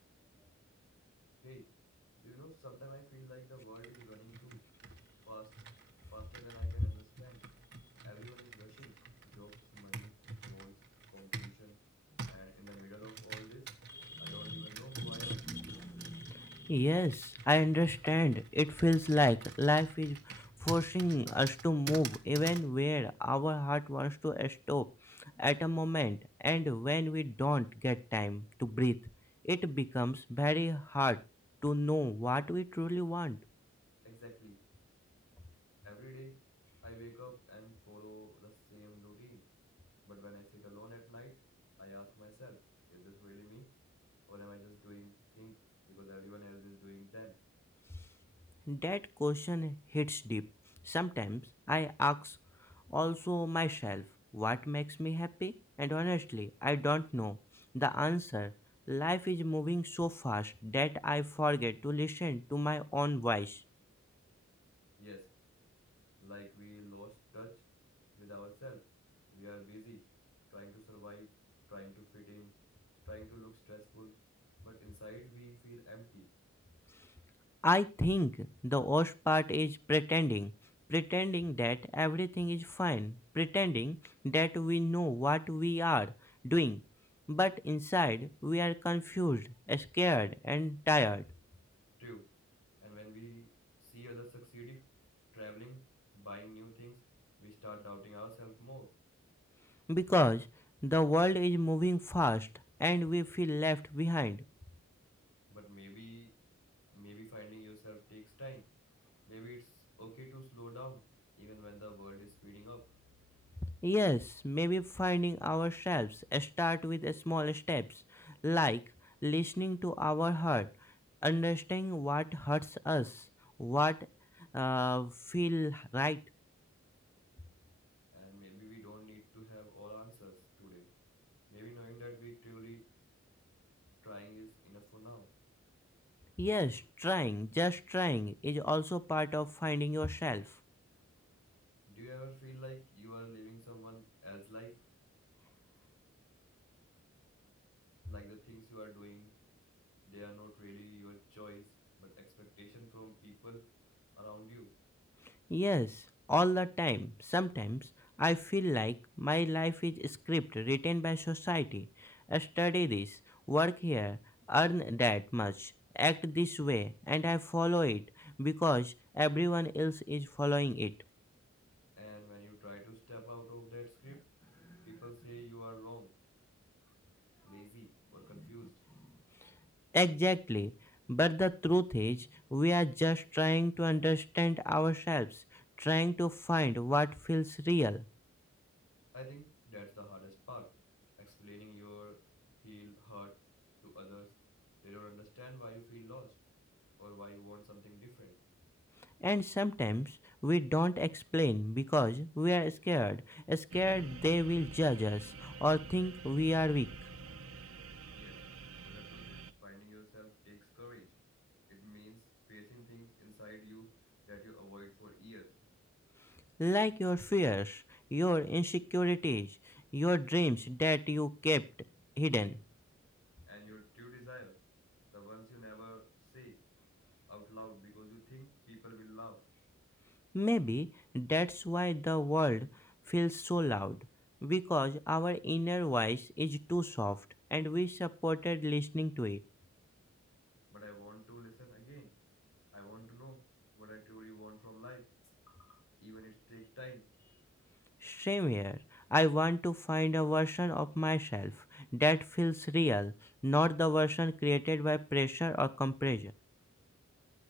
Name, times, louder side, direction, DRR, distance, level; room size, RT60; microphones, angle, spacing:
voice 1, 2.2-4.6 5.3-5.5 6.1-7.4 8.0-8.9 9.2-10.1 10.4-10.8 11.1-11.8 12.3-13.7 14.2-15.5 34.0-34.6 35.8-36.4 36.8-39.4 40.0-41.3 41.8-42.6 42.9-43.7 44.3-45.5 45.8-47.4 65.0-65.3 66.2-67.6 68.2-68.8 69.3-70.0 70.5-71.3 71.7-72.5 73.0-74.1 74.6-76.3 92.0-92.2 92.8-93.5 93.8-94.8 95.3-95.8 96.1-97.0 97.4-98.9 105.5-106.3 106.9-108.6 109.3-111.0 111.4-112.8 128.1-130.9 131.5-132.8 134.0-135.3 141.9-144.8 148.1-149.3 150.0-151.7 152.0-153.6 154.1-154.7 172.0-174.2 174.8-176.1 177.4-178.7 189.1-190.7 191.2-192.2 192.6-193.3 193.8-194.3 194.8-196.3 197.0-198.3 208.1-208.4 208.8-211.1 211.7-213.9 214.3-215.5 223.5-224.6 225.1-226.6 227.3-229.5 240.7-242.1 242.7-243.4 243.7-245.1 245.5-247.1, equal, 75° left, 4 dB, 6.1 m, -51 dB
Computer keyboard, 3.8-11.6 12.2-22.7, right 5 dB, 55° right, 1.5 m, -48 dB
voice 2, 13.9-14.7 15.0-26.2 26.4-29.0 29.4-31.2 31.6-33.4 48.7-50.4 50.8-51.4 51.7-52.4 52.9-54.0 54.3-55.5 55.8-57.4 57.7-58.5 58.9-63.6 77.6-80.5 80.9-84.0 84.2-86.1 86.4-86.8 87.3-91.2 99.9-100.5 100.8-102.5 102.8-104.4 113.8-118.8 119.2-120.7 121.2-123.3 123.6-124.0 124.5-126.2 136.4-140.4 155.5-157.9 158.2-163.2 163.5-164.2 164.5-170.9 179.9-180.7 181.1-185.4 185.8-188.0 199.2-200.2 200.4-206.9 216.6-217.8 218.1-219.6 219.9-221.6 222.2-222.6 230.3-230.9 231.1-232.7 233.1-234.0 234.4-237.2 237.5-239.4 248.0-248.8 249.1-253.1 253.4-256.3, left 1 dB, 10° left, 14 dB, 0.8 m, -32 dB
sound 1, 111.4-116.4, left 5 dB, 25° left, 4.2 m, -68 dB
sound 2, 203.7-209.5, right 4 dB, 80° right, 1.1 m, -48 dB
15.0 x 10.5 x 3.2 m, 0.29 s
head